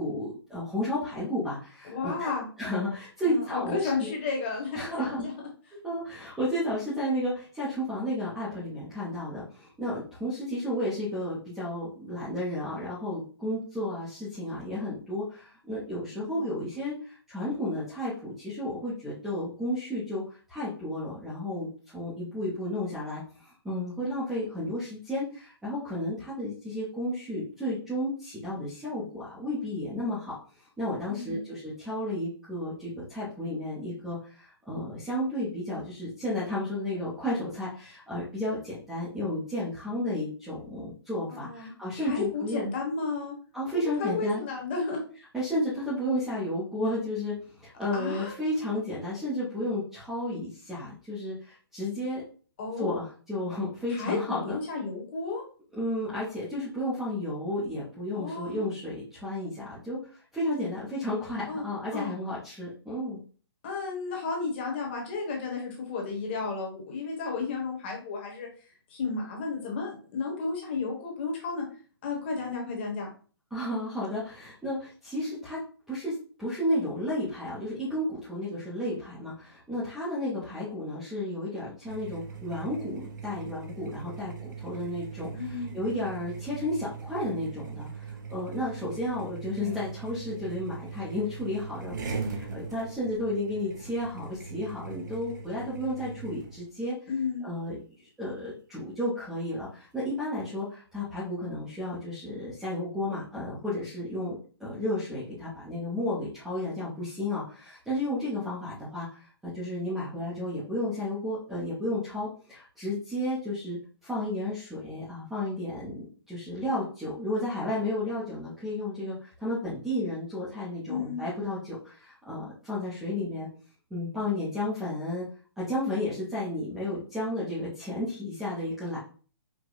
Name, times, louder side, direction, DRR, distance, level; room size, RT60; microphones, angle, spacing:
voice 1, 0.0-2.3 2.6-4.1 4.8-5.2 5.8-20.2 20.5-30.3 30.8-42.7 43.5-44.4 45.3-52.2 52.8-54.6 55.8-60.0 60.3-63.2 73.5-75.6 75.9-76.1 76.4-85.3 85.7-91.9 92.3-97.0 97.4-97.8 98.2-113.8 114.0-123.5 123.9-125.2 125.6-129.0, left 1 dB, 5° right, -10 dB, 0.6 m, -32 dB
voice 2, 1.8-2.5 3.2-5.3 16.1-16.4 31.0-31.4 41.3-43.3 44.0-45.0 47.9-48.3 52.6-53.0 53.9-55.4 58.1-58.6 61.5-61.7 61.9-62.1 63.6-68.5 68.9-71.6 72.0-73.1 85.3-85.7 97.1-97.4 120.9-121.2, left 4 dB, 25° left, 0 dB, 1.1 m, -32 dB
sound 1, 81.8-96.7, right 5 dB, 45° right, 0.7 m, -40 dB
4.8 x 2.2 x 3.9 m, 0.40 s
hypercardioid pair, 175°, 14 cm